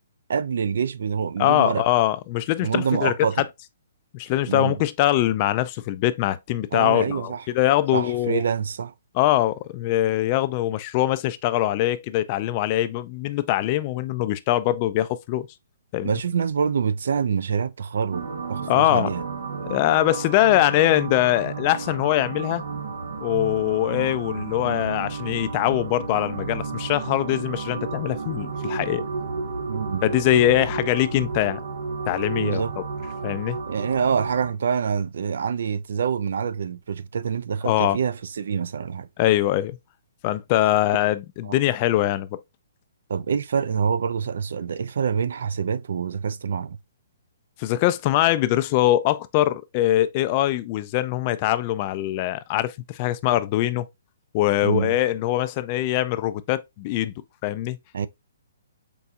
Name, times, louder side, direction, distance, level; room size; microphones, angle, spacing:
voice 1, 0.3-1.8 2.6-3.5 4.4-4.8 6.7-7.4 7.9-8.9 16.0-19.2 29.7-30.1 32.4-32.8 33.7-39.1 41.4-41.6 43.1-46.8 54.6-54.9 57.9-58.1, right 6 dB, 65° right, 0.3 m, -26 dB
voice 2, 1.4-3.1 4.1-8.4 9.1-15.5 15.9-16.2 18.7-19.1 19.7-22.6 23.2-29.0 30.0-31.6 32.1-32.8 33.2-33.6 37.6-38.0 39.2-39.8 40.2-42.4 47.6-53.9 54.3-57.1 57.4-57.8, left 14 dB, 25° left, 0.3 m, -22 dB
sound 1, 18.1-34.5, right 4 dB, 80° right, 0.8 m, -32 dB
4.5 x 4.1 x 2.3 m
hypercardioid pair, 170°, 0 cm